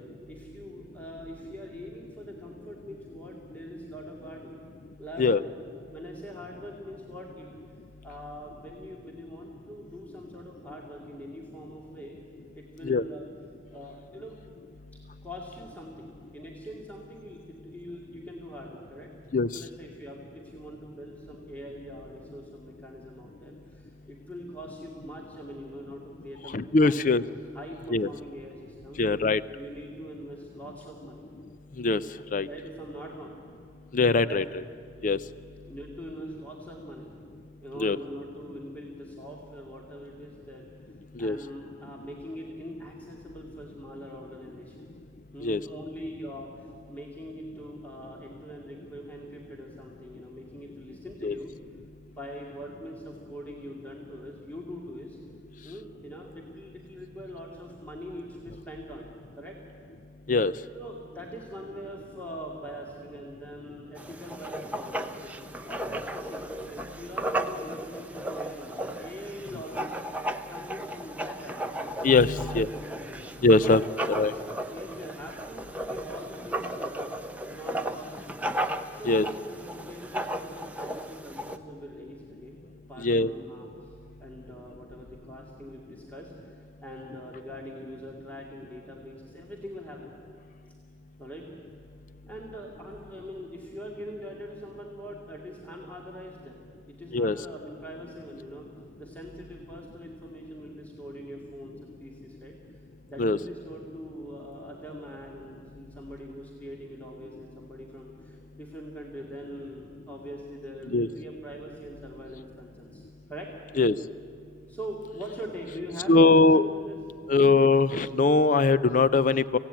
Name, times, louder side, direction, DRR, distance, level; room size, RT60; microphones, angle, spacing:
voice 1, 0.3-4.6 5.0-5.5 5.9-7.5 8.0-12.2 12.5-13.3 13.7-14.4 15.2-19.1 19.5-27.0 27.5-29.0 29.5-31.2 32.4-33.4 34.2-34.4 35.6-37.1 37.6-40.7 41.2-44.9 45.3-51.5 52.2-55.2 55.6-59.6 60.7-70.2 70.5-71.7 72.2-73.3 73.9-77.0 77.5-78.3 78.9-82.6 82.9-90.1 91.2-91.5 92.3-98.7 99.0-102.6 103.1-113.5 114.7-117.0, equal, 10° left, -2 dB, 2.2 m, -43 dB
voice 2, 26.5-27.2 27.9-28.1 29.0-29.4 31.8-32.0 32.3-32.5 33.9-34.4 35.0-35.2 37.8-38.0 41.2-41.4 45.4-45.6 51.2-51.4 60.3-60.5 72.0-72.7 73.4-74.3 79.1-79.3 83.0-83.3 97.1-97.4 103.2-103.4 110.9-111.1 113.8-114.0 116.1-116.7 117.3-119.6, left 3 dB, 45° left, 16 dB, 0.5 m, -21 dB
Writing, 64.0-81.6, right 1 dB, 10° right, 0.8 m, -35 dB
26.5 x 16.5 x 8.9 m, 2.4 s
head